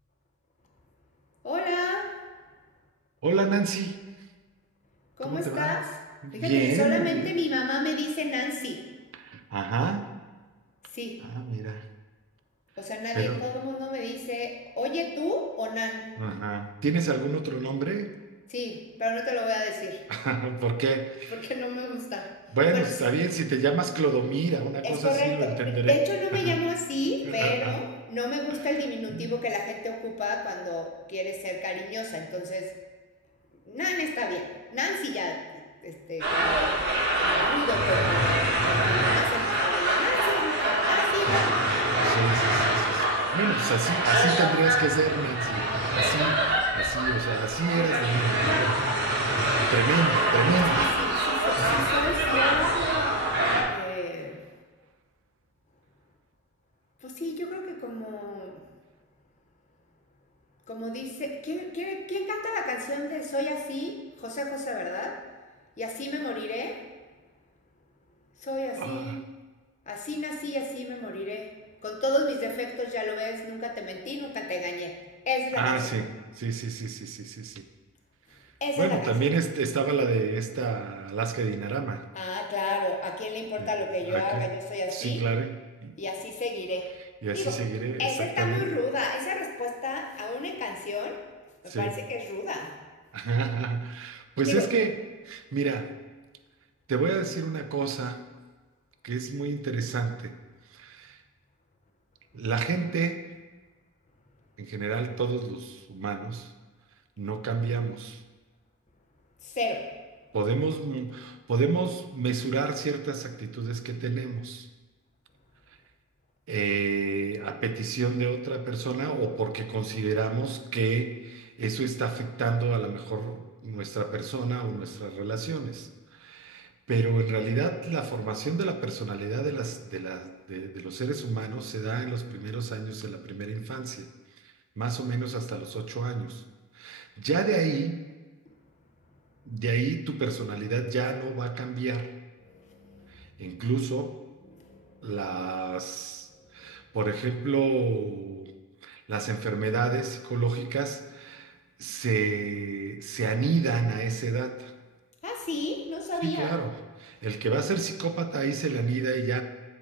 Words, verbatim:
Hola, Hola Nancy, ¿cómo ¿cómo te estás? va? Fíjate que Bien, solamente mi bien. mamá me dice Nancy. Ajá. Sí, Ah, mira. o sea, Pero, nadie, todo el mundo me dice, oye tú o Nan. ajá. ¿Tienes algún otro nombre? Sí, pero no te lo voy a decir, ¿Por qué? porque no me gusta. Bueno, Bueno, está bien, si te llamas Clodomira, una es cosa así, lo correcto. De hecho, entenderé. no me llamo así, pero no me gusta el diminutivo que la gente ocupa cuando quiere ser cariñosa. Entonces, Nan está bien. Nancy ya, este, como, como rudo, como, como mi mamá se enoja de ella. Nancy, Nancy, Nancy. Sí, sí, sí, sí, sí. Bueno, pues así, así tendrías que ser, Nancy. Así, así, o sea, así eres de niña. Tremenda, tremenda. Sí, sí, sí, so- sí soy, soy, eh, pues sí, yo creo que como, como dice, ¿quién, quién, quién canta la canción de Soy así? José José, ¿verdad? Y así me moriré. Soy Ah, así, así nací, así me moriré. Con todos mis defectos ya lo ves, nunca te mentí, nunca te engañé. Esa es la ah, canción. sí, sí, sí, sí, sí, sí, sí, sí. Esa es la Bueno, canción. también este, estaba la de esta Alaska Dinarama. Ah, claro, ¿a quién le importa lo que yo ¿A qué? haga? Yo soy Sí, claro. así y así seguiré. Y así Digo, seguiré, esa está muy exactamente. ruda. Esa respuesta a una canción me Sí. parece que es ruda. Pues Digo, es que, mira, te voy a decir una cosa que es muy interesante. La gente, en general, todos los humanos, no cambiamos. cero. Podemos, podemos mesurar ciertas actitudes que tenemos eh, a petición de otra persona o porque consideramos que eso está afectando a lo mejor nuestra persona o nuestras relaciones. Pero en realidad la formación de la personalidad de, las, de, la, de, de los seres humanos se da en los primeros años de la primera infancia, más o menos hasta los ocho años. Ya de ahí, de ahí tu personalidad ya no va a cambiar. Incluso las, por ejemplo, las enfermedades psicológicas se, se anidan a esa edad. Ah, sí, no Sí, sabía. claro. El que va a ser psicópata ahí se le anida y ya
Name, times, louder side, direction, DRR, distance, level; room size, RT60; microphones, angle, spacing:
voice 1, 1.4-2.1 5.2-5.8 6.3-8.8 10.9-11.1 12.8-16.0 18.5-20.0 21.4-22.3 22.7-22.8 24.8-32.7 33.6-36.8 37.2-42.0 50.7-52.8 53.7-54.4 57.0-58.6 60.7-65.1 65.8-66.8 68.4-69.2 69.9-71.5 71.8-74.9 75.3-75.8 78.6-79.1 82.1-85.2 86.0-86.9 87.3-87.5 88.0-91.2 91.6-92.7 94.5-94.7 109.4-109.8 142.5-143.1 144.5-145.1 155.2-156.6, left 2 dB, 35° left, 2 dB, 0.8 m, -31 dB
voice 2, 3.2-4.0 5.2-5.8 6.2-7.3 9.1-10.1 11.2-11.8 13.1-13.4 16.2-18.1 20.1-21.4 22.5-25.9 26.4-26.6 27.2-27.8 28.5-28.7 29.1-29.3 42.0-46.4 46.7-50.9 51.3-51.4 68.8-69.2 75.6-76.1 76.4-77.6 78.8-82.1 83.6-83.7 84.1-84.5 84.9-85.9 87.2-88.7 91.7-91.9 93.1-94.9 95.3-95.9 96.9-98.2 99.0-100.3 100.7-101.2 102.3-103.2 104.6-106.5 107.2-108.2 110.3-114.7 116.5-125.9 126.2-134.1 134.8-136.4 136.8-138.0 139.5-142.1 143.2-144.2 145.0-146.3 146.5-148.5 148.8-151.5 151.8-154.7 156.2-159.4, right 5 dB, 70° right, 9 dB, 0.5 m, -29 dB
sound 1, 36.2-53.6, right 1 dB, 55° right, 1.3 m, -25 dB
7.0 x 4.5 x 4.2 m, 1.3 s
head